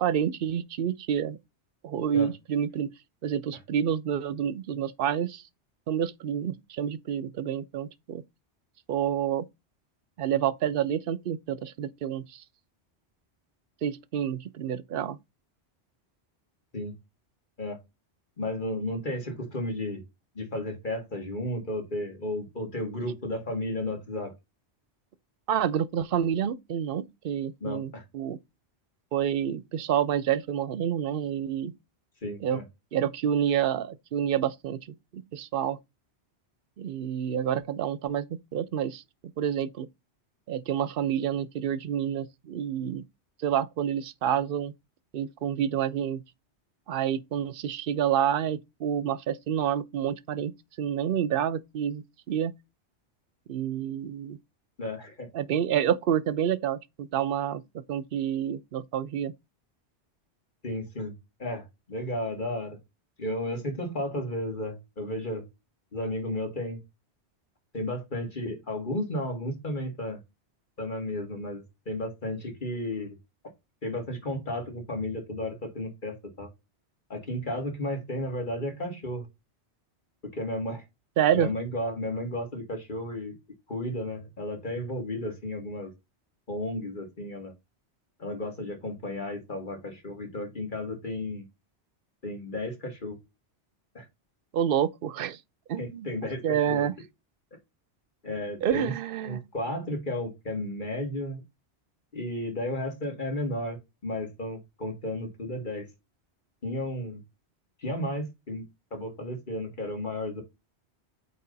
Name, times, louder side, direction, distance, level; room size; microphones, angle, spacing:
voice 1, 0.0-1.4 1.8-2.9 3.2-5.4 5.9-8.2 8.9-9.4 10.2-12.4 13.8-15.2 25.5-28.4 29.1-31.7 32.4-32.6 32.9-34.8 35.1-35.8 36.8-39.0 39.4-39.9 40.5-43.0 43.4-44.7 45.1-46.2 46.9-50.5 50.8-52.5 53.5-54.4 55.3-57.6 57.9-59.3 81.2-81.5 94.5-95.4 95.7-96.1 96.4-96.9 98.6-99.4, right 9 dB, 60° right, 0.8 m, -28 dB
voice 2, 18.4-20.0 20.4-24.3 27.6-28.0 32.2-32.6 54.8-55.3 60.6-61.1 61.4-62.8 63.2-65.5 65.9-66.8 67.7-70.2 70.8-73.2 73.8-76.5 77.1-79.3 80.2-80.8 81.3-83.3 83.7-85.9 86.5-87.5 88.2-91.5 92.2-93.2 93.9-94.1 95.8-96.9 97.5-97.6 98.2-98.9 99.2-101.4 102.1-105.9 106.6-107.2 107.8-108.6 108.9-110.4, left 1 dB, 45° left, 2.3 m, -33 dB
8.6 x 3.4 x 4.0 m
omnidirectional pair, 1.2 m